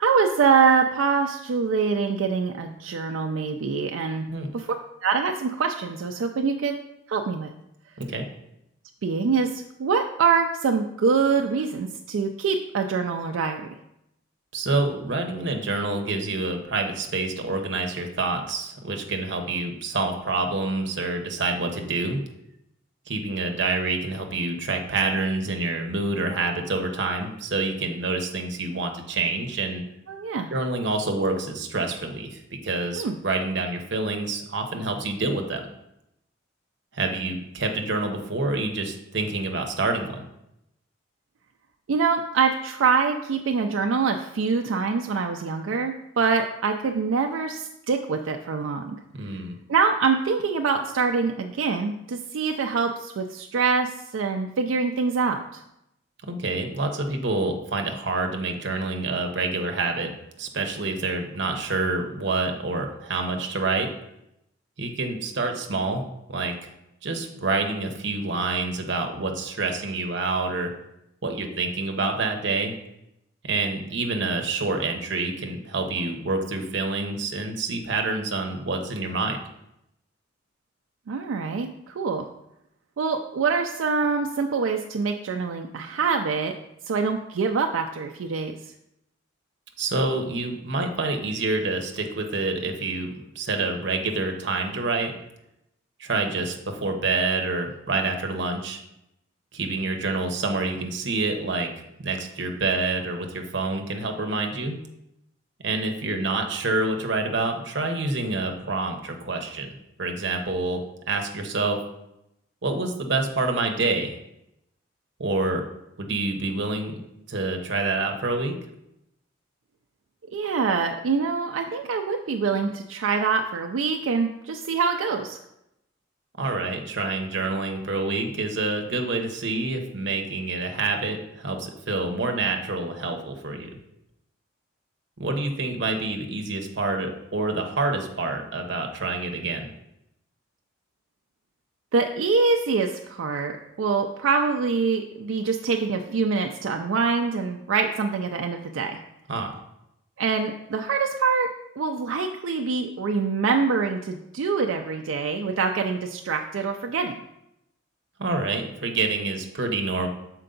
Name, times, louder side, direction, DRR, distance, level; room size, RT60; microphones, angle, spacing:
voice 1, 0.0-4.3 4.5-4.7 5.0-6.8 7.1-7.5 9.0-13.7 30.1-30.5 33.0-33.2 41.9-49.0 49.7-55.6 81.1-82.3 83.0-86.6 86.9-88.6 120.3-125.4 141.9-149.0 150.2-151.5 151.8-157.2, right 5 dB, 85° right, 4 dB, 0.4 m, -24 dB
voice 2, 14.5-22.2 23.1-29.8 30.5-35.7 36.9-40.3 49.1-49.6 56.2-60.1 60.4-63.9 64.8-66.0 66.3-66.7 67.0-70.7 71.2-72.8 73.4-79.4 89.8-95.2 96.0-98.8 99.5-104.8 105.6-109.7 110.0-111.8 112.6-114.1 115.2-115.6 116.0-117.0 117.3-118.6 126.4-133.7 135.2-139.7 149.3-149.5 158.2-160.1, right 3 dB, 60° right, 4 dB, 0.8 m, -27 dB
6.7 x 4.5 x 3.8 m, 0.83 s
head